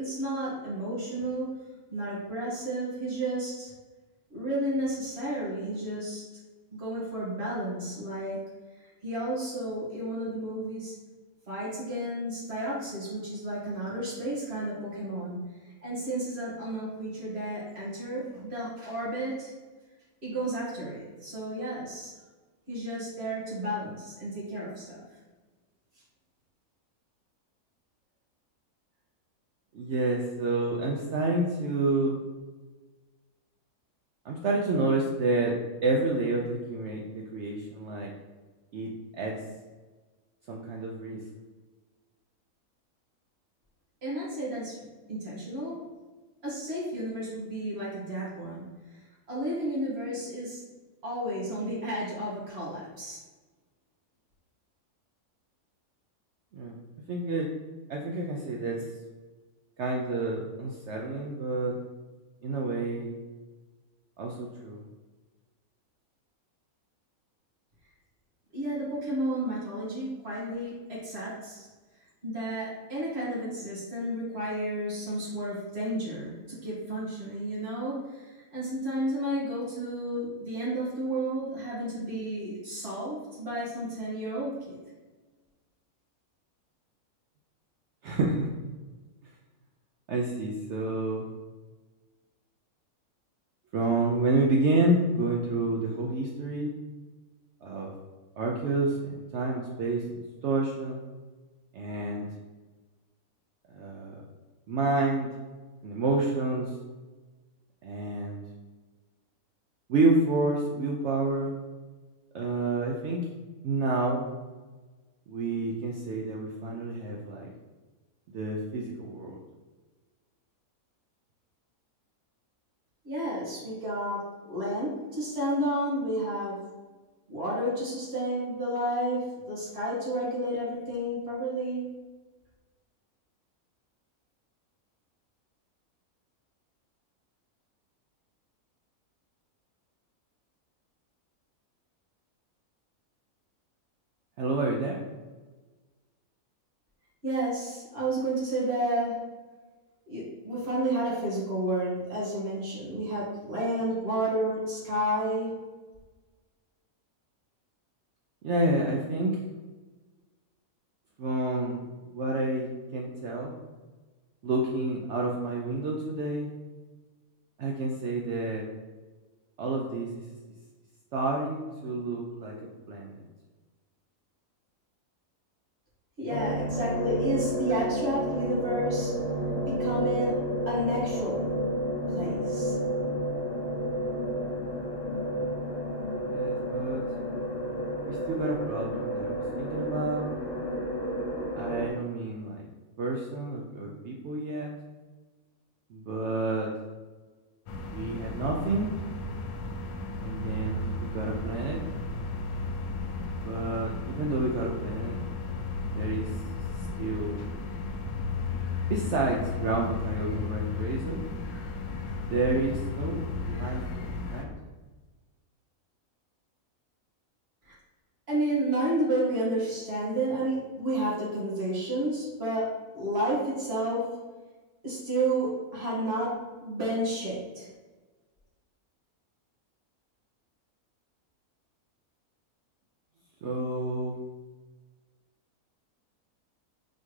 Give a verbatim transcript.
It's not emotional, not aggressive. He's just really necessary. He's just going for balance. Like he also in one of the movies fights against Dioxys, which is like an outer space kind of Pokemon. And since it's an unknown creature that entered the orbit, it goes after it. So yes, he's just there to balance and take care of stuff. Yes, so I'm starting to I'm starting to notice that every layer of the crea- the creation, like it adds some kind of risk. And I'd say that's intentional. A safe universe would be like a dead one. A living universe is always on the edge of a collapse. Yeah, I think it, I think I can say that's kind of unsettling, but in a way also true. Yeah, the Pokemon mythology quietly accepts that any kind of existence requires some sort of danger to keep functioning, you know? And sometimes it might go to the end of the world having to be solved by some ten year old kid. I see. So from when we began going through the whole history of Arceus and time and space and distortion and uh, mind and emotions and will force, willpower. Uh, I think now we can say that we finally have like the physical world. Yes, we got land to stand on, we have water to sustain the life, the sky to regulate everything properly. Hello, are you there? Yes, I was going to say that y- we finally had a physical world, as you mentioned. We had land, water, sky. Yeah, yeah. I think from what I can tell, looking out of my window today, I can say that all of this is, is starting to look like a planet. Yeah, exactly. Is the abstract universe becoming an actual place? Yes, but we still got a problem that I was thinking about. I don't mean like person or, or people yet, but we had nothing and then we got a planet. But even though we got a planet, there is still, besides ground becoming over and crazy, there is no life form, right? I mean, not in the way we understand it. I mean, we have the conditions, but life itself still had not been shaped. So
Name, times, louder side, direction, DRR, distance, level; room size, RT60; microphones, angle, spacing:
voice 1, 0.0-1.5 1.9-3.7 4.3-6.2 6.7-8.4 8.8-10.9 11.5-15.4 15.8-19.5 20.2-22.1 22.7-25.0 44.0-44.8 45.1-45.8 46.4-48.7 49.3-50.6 51.0-53.2 68.5-71.7 72.2-84.8 123.0-126.6 127.3-131.9 147.2-149.2 150.1-155.5 176.2-179.1 179.6-180.3 180.7-181.4 182.1-182.8 217.6-217.7 218.3-222.7 222.9-224.1 224.8-226.3 226.6-227.7, right 1 dB, 45° right, -7 dB, 1.9 m, -31 dB
voice 2, 29.7-32.2 34.2-38.1 38.7-39.4 40.5-41.2 56.5-56.8 57.1-57.5 57.9-58.9 59.8-61.8 62.4-63.2 64.2-64.8 88.0-88.5 90.1-91.3 93.7-96.7 97.6-97.9 98.4-101.0 101.7-102.3 103.8-104.2 104.7-105.3 105.8-106.7 107.8-108.4 109.9-111.5 112.3-113.2 113.6-114.3 115.3-117.5 118.3-119.4 144.4-145.0 158.4-159.4 161.2-163.5 164.4-166.5 167.6-168.6 169.6-170.2 171.1-172.5 172.9-173.2 186.2-187.0 188.1-190.3 191.5-192.7 193.0-194.7 195.9-196.7 197.9-198.9 200.2-201.8 203.4-205.2 206.0-206.4 207.0-207.4 208.9-211.2 212.3-214.5 233.4-234.1, right 2 dB, 65° right, -1 dB, 0.7 m, -29 dB
sound 1, 176.3-191.9, equal, 40° left, 0.6 m, -31 dB
sound 2, 197.7-214.4, left 3 dB, 80° left, 1.1 m, -34 dB
4.3 x 3.4 x 3.1 m, 1.3 s
omnidirectional pair, 1.5 m